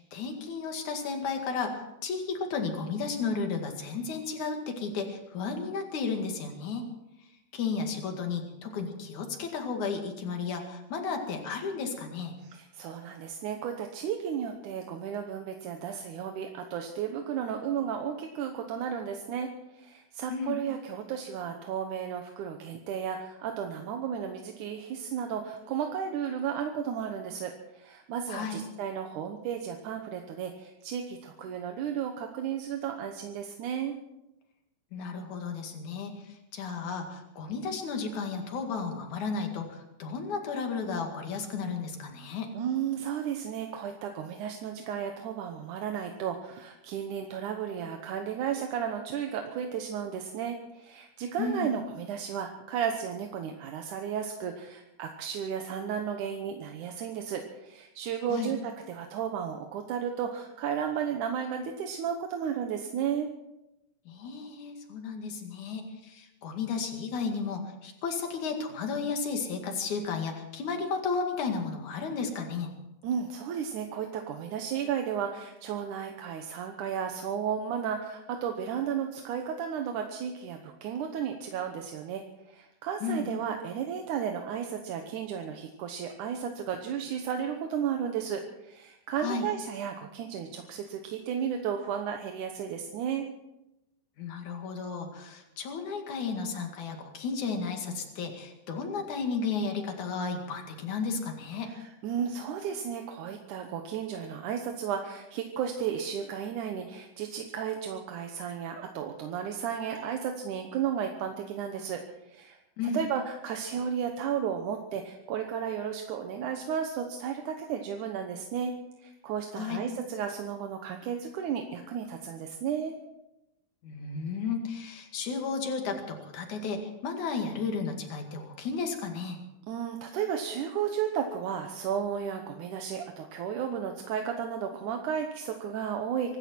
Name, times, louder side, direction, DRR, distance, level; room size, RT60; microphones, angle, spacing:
voice 1, 0.0-6.8 7.5-12.4 20.3-20.6 28.3-28.6 34.9-42.5 51.4-51.7 58.3-58.5 64.1-72.7 83.0-83.3 89.2-89.5 94.2-101.7 112.8-113.0 119.6-119.8 123.8-129.4, left 5 dB, 70° left, 4 dB, 3.5 m, -33 dB
voice 2, 12.4-19.5 19.7-34.0 42.5-63.3 73.0-93.3 101.7-112.6 112.9-118.7 119.0-123.0 129.7-136.4, right 8 dB, 80° right, 4 dB, 2.5 m, -33 dB
24.0 x 13.0 x 4.5 m, 0.90 s
omnidirectional pair, 3.6 m